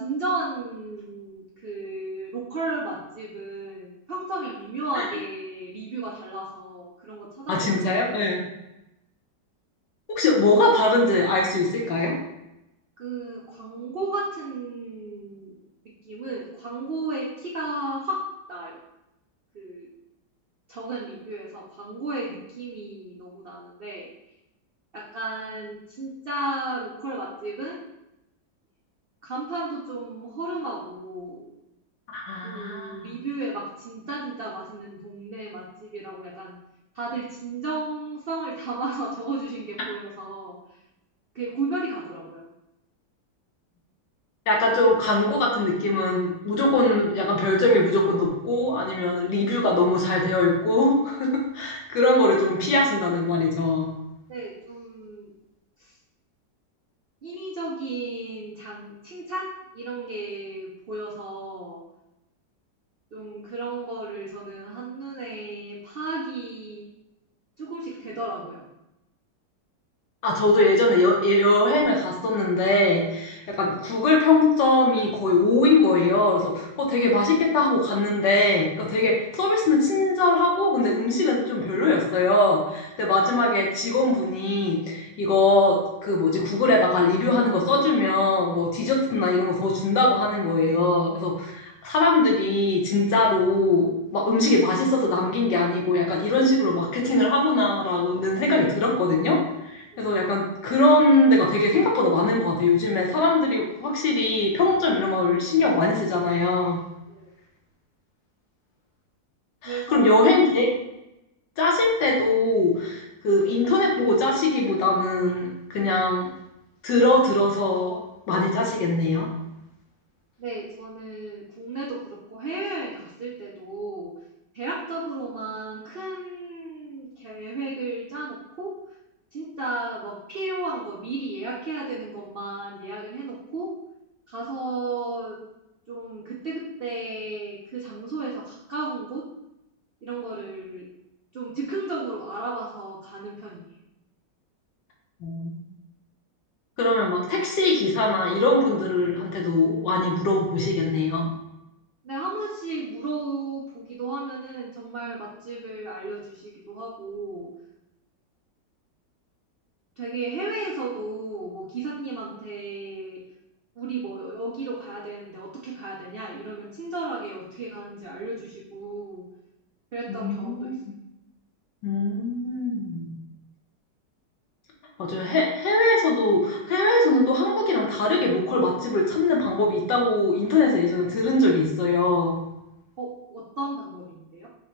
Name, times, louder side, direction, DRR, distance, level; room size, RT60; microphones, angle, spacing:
voice 1, 0.0-7.8 13.0-15.6 16.0-18.8 19.5-19.9 20.7-24.1 24.9-27.8 29.2-31.5 32.4-36.6 36.9-40.6 41.3-42.5 54.3-55.3 55.8-55.9 57.2-61.8 63.1-66.9 67.6-68.7 99.9-100.1 107.1-107.3 109.6-110.2 110.6-110.7 120.4-124.1 124.5-128.8 129.3-133.8 134.3-135.4 135.9-139.3 140.0-140.9 141.3-143.7 152.0-157.5 160.0-163.2 163.8-169.3 169.9-170.7 183.0-184.5, right 2 dB, 75° right, -3 dB, 0.5 m, -34 dB
voice 2, 7.5-8.4 10.1-12.2 32.1-33.1 44.5-53.9 70.2-106.8 109.6-110.7 111.6-116.3 116.8-118.0 118.3-119.3 145.2-145.6 146.8-151.3 170.1-170.7 171.8-173.1 175.0-182.4, left 2 dB, 80° left, 0 dB, 1.6 m, -21 dB
5.6 x 2.8 x 3.1 m, 0.88 s
omnidirectional pair, 1.9 m